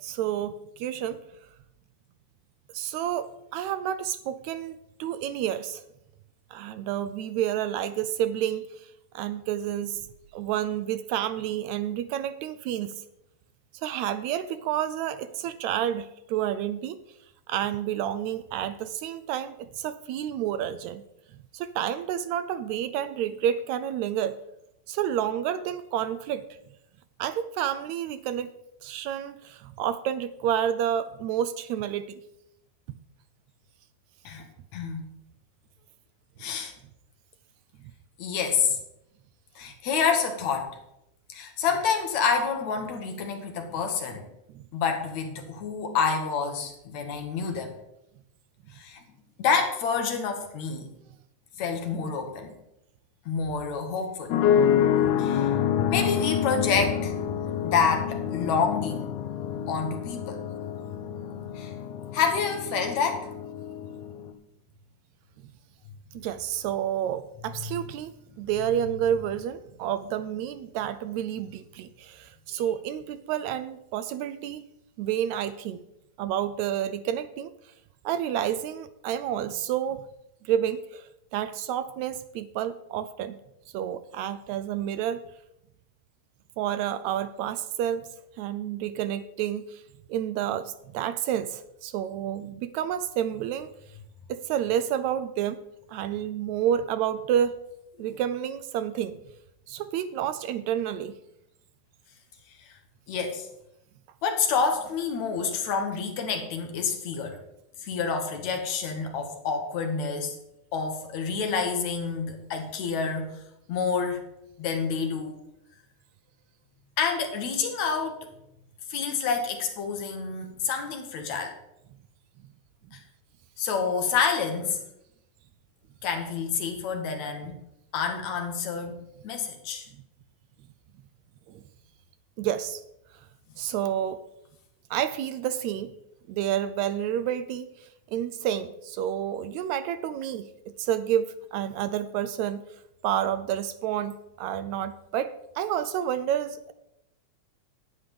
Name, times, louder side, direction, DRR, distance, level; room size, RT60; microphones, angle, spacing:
voice 1, 0.0-1.2 2.7-5.8 6.5-8.9 9.2-10.0 10.3-13.0 13.7-17.0 17.5-21.0 21.5-24.4 24.9-26.4 27.2-28.5 28.8-32.2 37.8-37.9 41.7-41.8 44.5-44.6 65.4-65.5 66.1-74.7 75.0-75.8 76.2-77.5 78.1-80.1 80.4-83.4 83.7-85.2 86.6-88.1 88.4-89.8 90.1-93.7 94.3-95.6 95.9-97.6 98.0-99.2 99.7-101.2 105.7-105.8 127.4-127.5 131.5-131.6 132.4-132.8 133.6-134.2 134.9-135.9 136.3-140.5 140.8-142.6 143.0-146.7, right 10 dB, 80° right, 11 dB, 1.8 m, -29 dB
voice 2, 34.7-35.1 36.4-36.7 38.2-38.8 39.6-40.7 41.3-44.2 44.7-47.8 48.7-49.0 49.4-50.9 51.6-52.5 53.3-54.3 55.2-55.5 55.9-57.1 57.6-59.1 59.7-60.4 61.5-61.7 62.1-63.3 103.1-103.5 104.2-107.4 107.8-110.4 110.7-113.4 113.7-114.2 114.6-115.4 117.0-118.3 118.9-121.5 122.9-123.0 123.6-124.8 126.0-127.5 127.9-129.0 129.2-129.9, left 5 dB, 70° left, 5 dB, 2.5 m, -28 dB
sound 1, 54.3-64.3, left 9 dB, 85° left, 2.1 m, -27 dB
9.6 x 9.5 x 5.1 m, 0.85 s
omnidirectional pair, 3.4 m